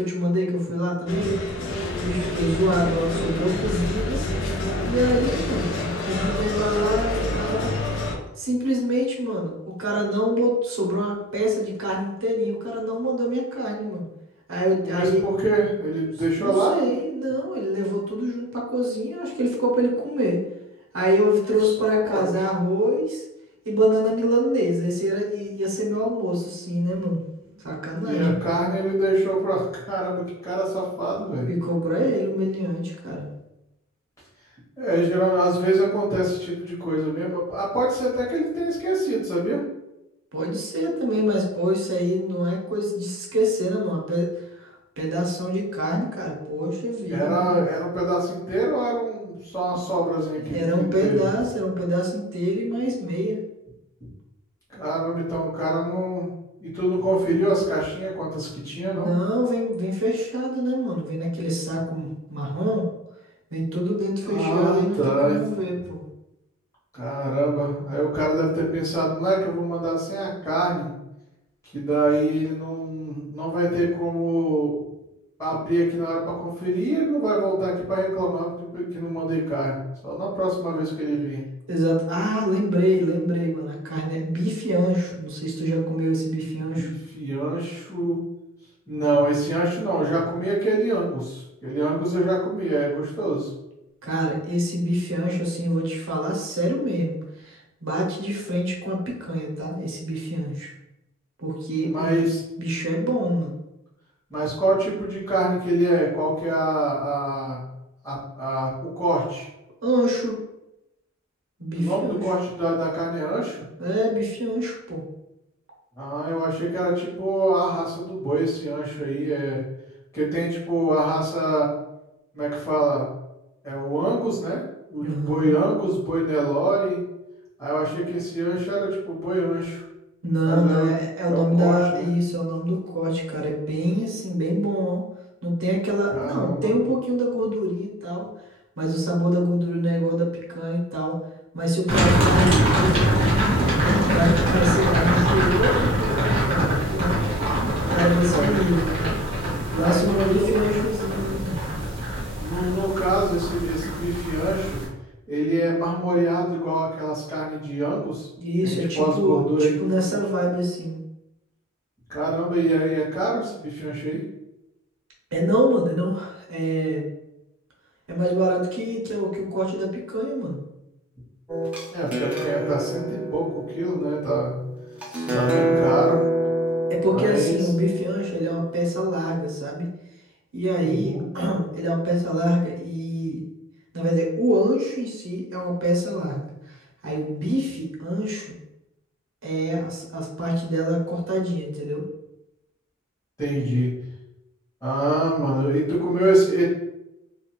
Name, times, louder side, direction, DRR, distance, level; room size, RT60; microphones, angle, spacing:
voice 1, 0.0-1.3 2.0-4.2 4.8-5.7 6.0-7.7 8.4-14.0 14.5-15.2 16.4-20.4 20.9-23.2 23.7-27.2 27.6-28.5 31.5-33.3 40.3-44.3 44.6-44.7 45.0-47.6 50.4-53.4 58.9-62.8 63.5-66.0 81.7-86.9 94.0-97.2 97.4-100.7 101.4-102.3 102.6-103.5 109.8-110.4 111.6-112.2 113.8-115.0 125.0-125.5 130.2-135.0 135.4-138.3 138.8-140.3 140.5-141.2 141.5-143.1 143.7-147.2 147.7-149.1 149.7-151.6 158.4-159.4 159.8-161.0 165.3-167.1 168.1-170.6 175.1-175.6 176.9-179.9 180.5-183.4 183.9-186.5 187.0-188.6 189.4-192.0, equal, 70° right, -1 dB, 0.7 m, -25 dB
sound 1, 1.1-8.2, left 1 dB, 60° left, 0.4 m, -27 dB
voice 2, 14.8-16.9 21.6-22.3 27.9-31.5 34.8-39.6 47.1-51.3 54.7-56.3 56.6-59.1 64.2-65.4 66.9-70.9 71.7-74.8 75.4-81.4 86.8-88.2 88.9-93.5 101.8-102.4 104.3-107.6 108.0-109.5 111.8-113.6 116.0-119.6 120.1-121.7 122.3-123.1 123.6-124.6 124.9-127.0 127.6-129.8 130.4-130.9 131.3-132.1 136.1-136.7 148.2-148.6 149.8-150.5 152.4-154.8 155.3-158.3 158.6-160.2 162.1-164.2 171.9-174.5 175.3-176.2 177.1-177.7 180.8-181.3 193.4-193.9 194.8-196.6, right 1 dB, 15° left, -8 dB, 1.1 m, -24 dB
sound 2, 141.9-154.9, equal, 25° right, 0.7 m, -23 dB
sound 3, 171.5-179.2, right 1 dB, 5° right, 0.3 m, -27 dB
2.4 x 2.3 x 2.9 m, 0.90 s
head